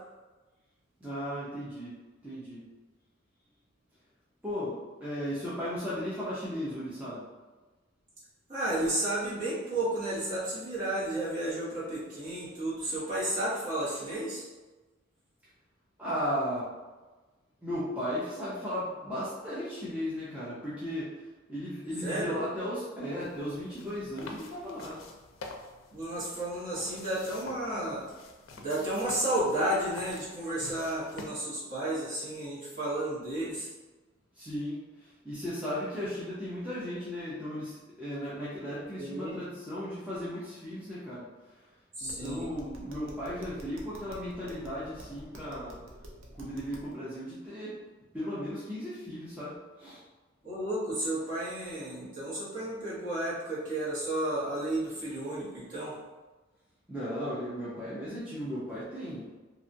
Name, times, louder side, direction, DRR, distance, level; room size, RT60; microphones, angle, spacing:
voice 1, 1.0-2.0 2.2-2.6 4.4-7.3 16.0-16.7 17.6-21.2 21.5-25.0 34.3-41.3 42.0-45.8 46.3-47.8 48.1-50.0 56.9-59.3, equal, 5° right, -11 dB, 0.5 m, -36 dB
voice 2, 8.5-14.5 22.0-22.4 25.9-28.0 28.5-33.7 39.0-39.4 42.0-42.5 50.4-55.9, right 1 dB, 40° right, -10 dB, 1.1 m, -32 dB
sound 1, 23.2-31.3, left 3 dB, 85° left, 0.4 m, -48 dB
Tap, 42.0-46.9, right 1 dB, 90° right, 0.5 m, -48 dB
2.8 x 2.3 x 2.6 m, 1.2 s
head